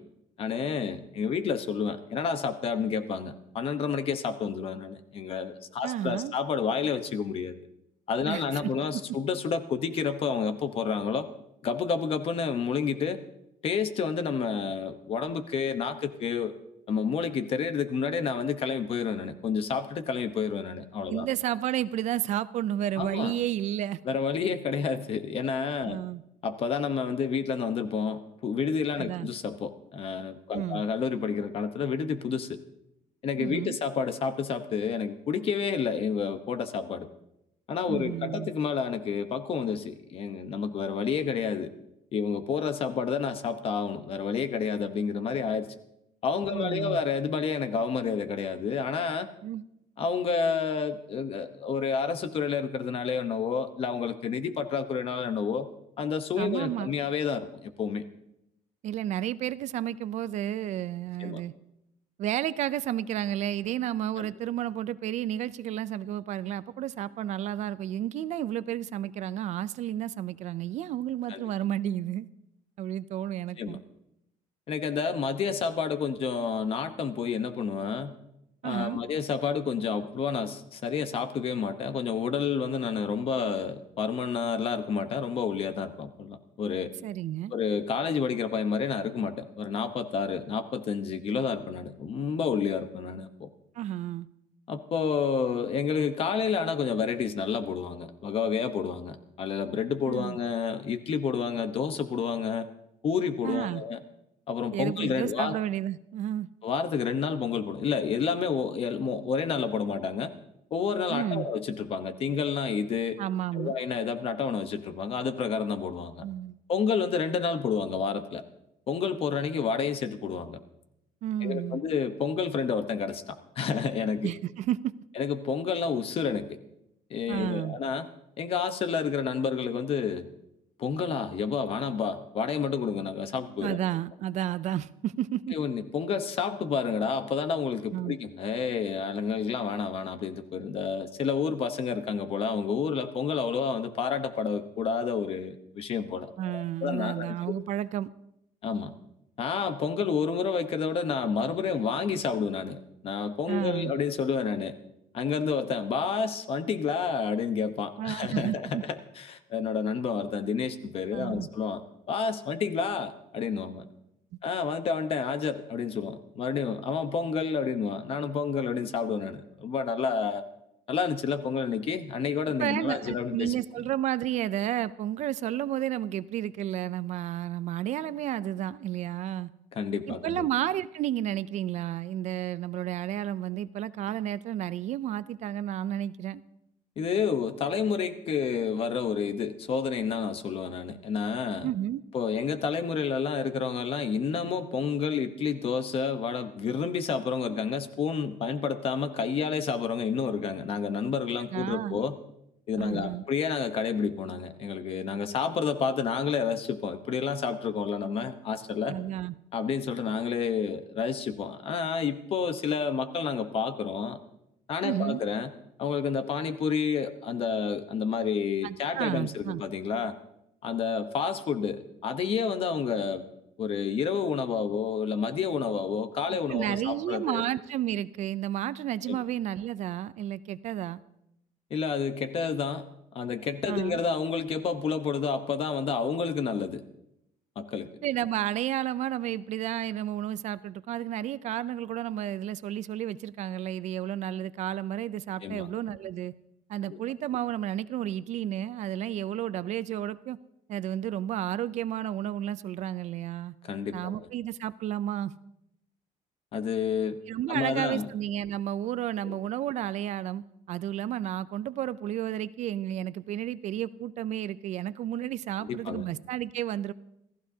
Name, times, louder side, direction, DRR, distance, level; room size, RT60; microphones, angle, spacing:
voice 1, 0.4-7.7 8.1-11.3 11.6-13.2 13.6-16.5 16.9-21.3 23.0-23.3 24.0-26.0 26.4-32.6 33.2-37.1 37.7-41.7 42.1-45.7 46.2-49.3 50.0-55.7 56.0-58.0 61.2-61.4 64.2-64.3 71.3-71.4 73.6-73.8 74.7-78.1 78.6-86.9 87.5-93.5 94.7-102.7 103.0-104.0 104.5-105.5 106.6-110.3 110.7-113.2 113.5-116.2 116.7-118.4 118.9-120.6 121.4-124.3 125.2-126.6 127.1-128.1 128.4-130.3 130.8-133.8 135.5-147.5 148.6-148.9 149.4-152.8 153.0-154.7 155.1-161.8 162.1-163.8 164.4-170.4 170.9-173.5 179.7-180.5 187.0-191.7 192.1-202.2 202.7-209.0 209.5-214.2 214.7-215.5 215.8-220.1 220.6-223.2 223.6-227.4 229.1-229.2 231.7-232.8 233.1-236.8 237.6-237.9 245.4-245.7 246.9-247.0 253.6-254.2 256.5-257.2 257.5-258.1 259.2-259.3 265.6-266.1, left 6 dB, 40° left, 10 dB, 0.9 m, -30 dB
voice 2, 5.8-6.3 8.3-8.7 21.1-24.0 25.8-26.2 29.0-29.3 30.5-30.8 33.4-33.8 37.9-38.5 46.5-47.0 49.4-49.6 56.4-56.9 58.8-61.5 62.2-72.3 72.8-73.8 78.6-79.0 87.0-87.5 93.8-94.3 100.1-100.4 103.4-103.8 104.7-106.5 111.1-111.5 113.2-113.7 116.2-116.6 121.2-121.8 124.2-124.9 127.3-127.8 133.6-135.6 137.9-138.2 146.4-148.1 153.5-153.9 158.0-158.8 161.1-161.5 172.6-179.5 180.1-186.4 191.6-192.0 201.5-202.0 202.8-203.2 208.9-209.3 214.8-215.2 218.6-219.6 226.5-231.0 233.7-234.0 238.0-246.3 246.7-250.4 250.7-253.5 253.9-255.3 257.3-266.9, right 12 dB, 55° right, 16 dB, 0.4 m, -32 dB
27.0 x 15.0 x 2.8 m, 0.81 s
cardioid pair, 175°, 14 cm